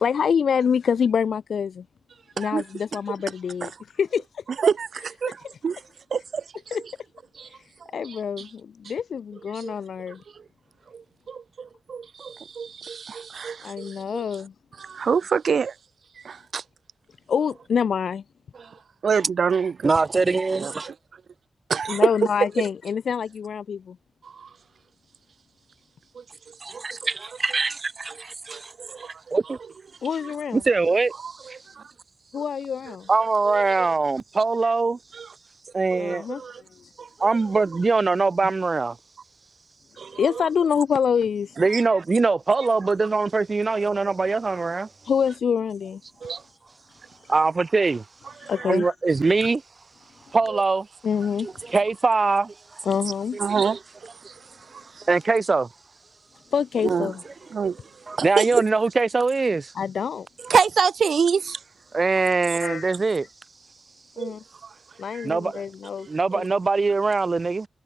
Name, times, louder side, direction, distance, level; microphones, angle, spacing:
voice 1, 0.0-1.8 2.4-3.7 4.0-4.4 6.7-6.8 7.5-7.6 7.9-10.2 13.6-14.5 17.3-18.2 21.9-24.0 30.0-30.6 32.3-33.1 36.0-36.4 40.2-41.6 45.0-46.0 48.4-48.9 51.0-51.5 52.9-53.4 56.5-57.2 59.7-60.3 62.6-62.9 64.2-64.4 65.0-66.1 66.4-66.5, left 7 dB, 75° left, 0.5 m, -26 dB
voice 2, 4.6-5.8 6.1-6.4 6.7-6.8 7.3-7.5 7.8-8.2 9.5-9.8 10.3-10.4 10.9-14.3 14.8-15.7 16.2-16.6 18.5-19.9 20.5-20.9 21.7-22.1 24.2-24.5 26.1-26.2 26.7-26.8 28.5-29.1 31.2-31.8 32.3-32.4 32.9-33.0 33.5-33.9 35.1-35.3 35.9-36.6 37.0-37.1 40.0-40.5 41.7-41.8 46.2-46.4 48.4-48.7 50.5-50.6 53.4-53.8 54.3-54.4 54.7-55.1 56.8-57.1 57.5-58.6 60.4-61.6 62.5-62.6 64.2-64.3 64.6-64.7 65.1-65.3 66.0-66.4, right 6 dB, 65° right, 0.6 m, -27 dB
voice 3, 19.8-20.9 26.6-28.7 29.0-29.6 30.5-31.6 33.1-35.0 35.7-36.3 37.2-39.0 41.6-44.9 47.3-48.0 48.6-49.6 50.3-50.9 51.4-52.8 55.1-55.7 58.1-59.7 61.9-63.3 65.2-65.5 66.1-67.7, right 3 dB, 35° right, 0.9 m, -22 dB
wide cardioid pair, 125°, 0 cm